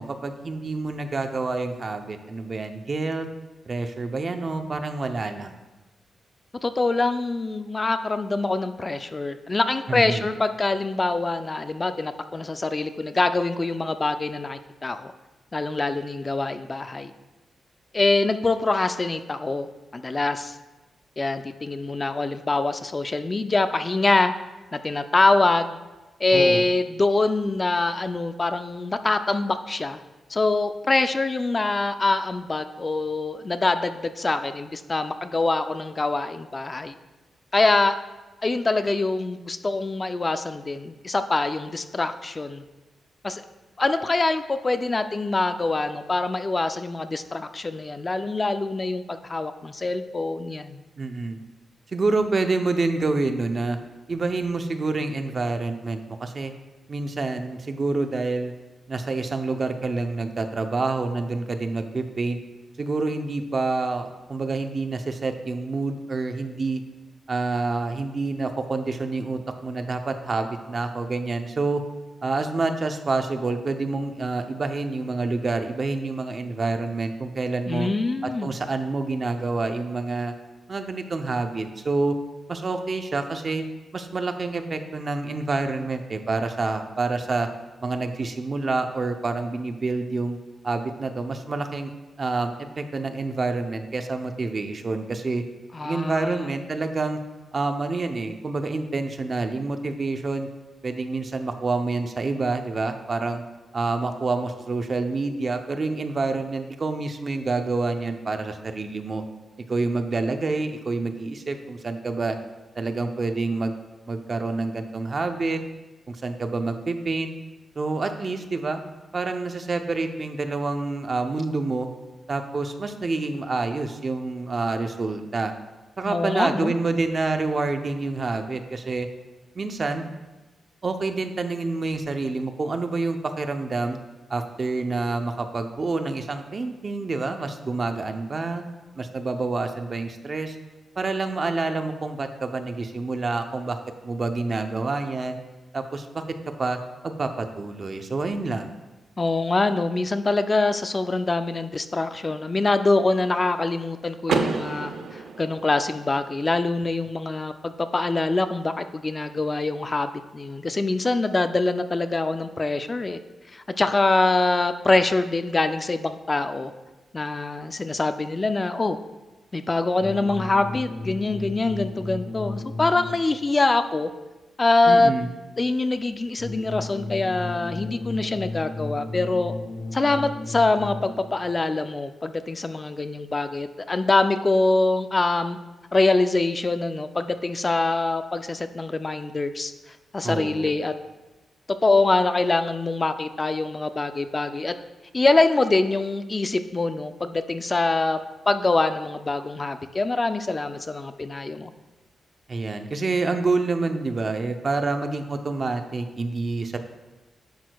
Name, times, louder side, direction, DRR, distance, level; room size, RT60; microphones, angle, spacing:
voice 1, 0.0-3.3 3.7-5.6 9.9-10.3 26.3-26.6 51.0-51.4 51.9-53.8 54.1-56.5 56.9-58.5 58.9-62.4 62.8-66.8 67.3-71.8 72.2-77.9 78.2-80.3 80.7-82.2 82.5-83.6 83.9-87.5 87.8-90.4 90.6-91.9 92.2-95.4 95.8-97.2 97.5-100.5 100.8-103.4 103.7-109.2 109.7-112.4 112.8-113.8 114.1-115.6 116.1-117.3 117.8-118.8 119.1-121.9 122.3-125.5 126.0-129.1 129.6-130.1 130.8-134.0 134.3-138.6 139.0-140.6 141.0-143.8 144.0-145.4 145.7-146.2 146.6-148.7 174.9-175.3 190.2-190.7 202.5-206.8, right 3 dB, 40° right, 7 dB, 0.6 m, -27 dB
voice 2, 6.6-15.1 15.5-17.1 17.9-20.6 21.2-24.3 24.7-25.8 26.2-30.0 30.3-36.9 37.5-38.0 38.4-42.6 43.2-43.4 43.8-50.8 77.7-78.5 95.7-96.5 126.0-126.7 149.2-163.2 163.5-166.7 167.1-169.0 169.5-174.1 174.6-175.1 175.6-179.5 179.9-185.6 185.9-190.9 191.8-194.7 195.1-198.2 198.5-201.7, left 3 dB, 30° left, 9 dB, 0.3 m, -24 dB
Car / Door, 154.3-156.2, right 5 dB, 80° right, 0.6 m, -28 dB
sound 1, 170.0-173.4 176.4-181.4, left 2 dB, 80° left, 1.4 m, -34 dB
10.0 x 6.2 x 2.3 m, 1.1 s
cardioid pair, 110°, 0 cm